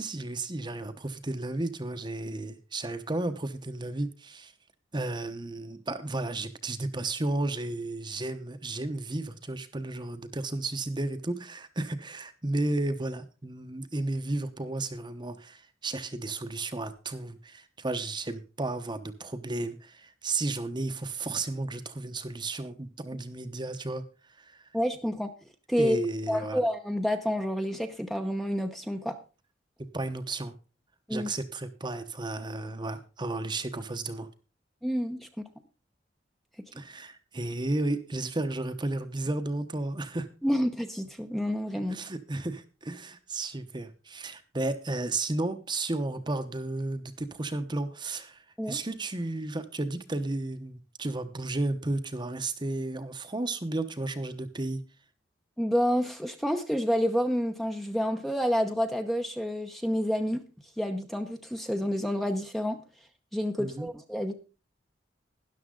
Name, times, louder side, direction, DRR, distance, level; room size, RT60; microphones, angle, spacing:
voice 1, 0.0-4.5 4.9-24.0 24.3-24.7 25.8-26.6 29.9-30.5 31.1-34.3 36.7-40.3 41.9-54.8 63.6-63.9, right 2 dB, 25° right, 9 dB, 1.0 m, -33 dB
voice 2, 24.7-25.3 25.7-26.0 26.3-29.2 31.1-31.3 34.8-35.3 40.4-42.0 48.6-48.8 55.6-60.4 60.8-62.8 63.3-64.3, equal, ahead, 6 dB, 0.8 m, -29 dB
12.5 x 11.0 x 3.8 m, 0.33 s
head